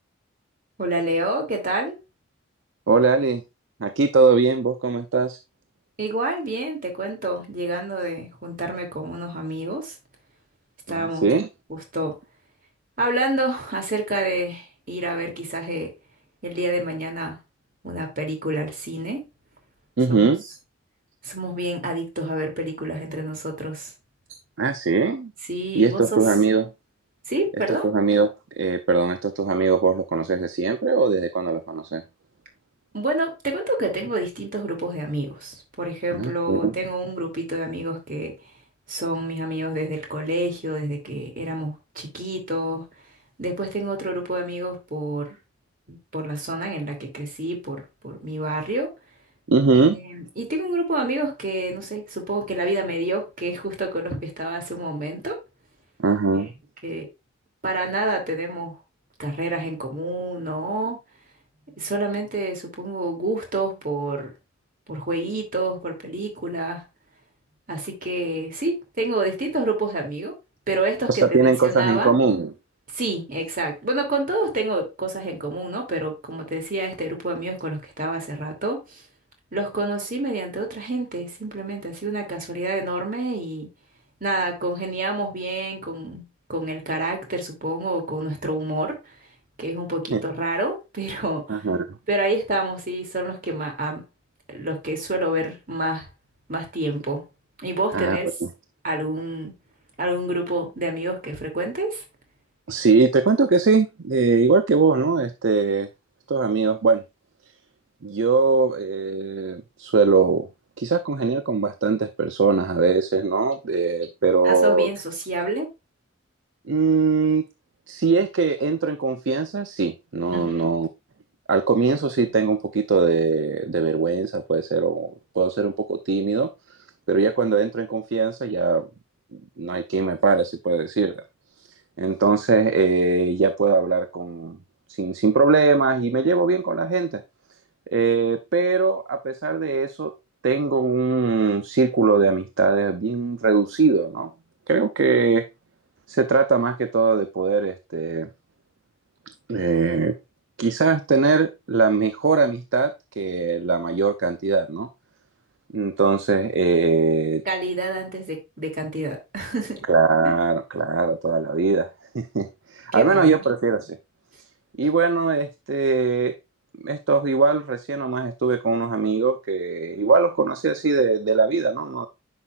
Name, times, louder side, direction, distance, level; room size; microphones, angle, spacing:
voice 1, 0.8-2.0 6.0-9.9 10.9-11.3 11.7-12.1 13.0-15.9 16.4-17.4 17.8-19.2 20.1-20.3 21.2-23.9 25.5-26.2 27.3-27.9 32.9-38.3 38.9-42.8 43.4-45.4 45.9-48.9 49.7-55.4 56.3-56.4 56.8-57.1 57.6-58.7 59.2-61.0 61.8-64.3 64.9-66.8 67.7-70.3 70.7-72.1 72.9-79.0 79.5-83.7 84.2-86.2 86.5-89.0 89.6-91.6 92.1-94.0 94.5-96.1 96.5-97.2 97.6-98.3 98.8-99.6 100.0-102.0 114.4-115.7 120.3-120.7 157.4-159.8 162.9-163.4, right 2 dB, 45° right, 2.6 m, -28 dB
voice 2, 2.9-3.4 3.8-5.4 10.9-11.5 20.0-20.4 24.6-25.3 25.7-26.7 27.8-32.0 36.1-36.7 49.5-50.0 56.0-56.5 71.1-72.5 90.1-90.2 91.5-91.9 97.9-98.2 102.7-105.9 106.3-107.0 108.0-110.5 110.8-114.9 116.7-117.4 117.9-120.9 121.5-126.5 127.1-128.8 129.6-131.1 132.0-134.6 134.9-137.2 137.9-140.1 140.4-144.3 144.7-145.4 146.1-148.3 149.5-150.1 150.6-154.9 155.7-157.4 159.9-161.9 162.1-164.0 164.8-166.3 166.8-172.1, right 4 dB, 65° right, 0.5 m, -21 dB
9.8 x 5.9 x 2.4 m
head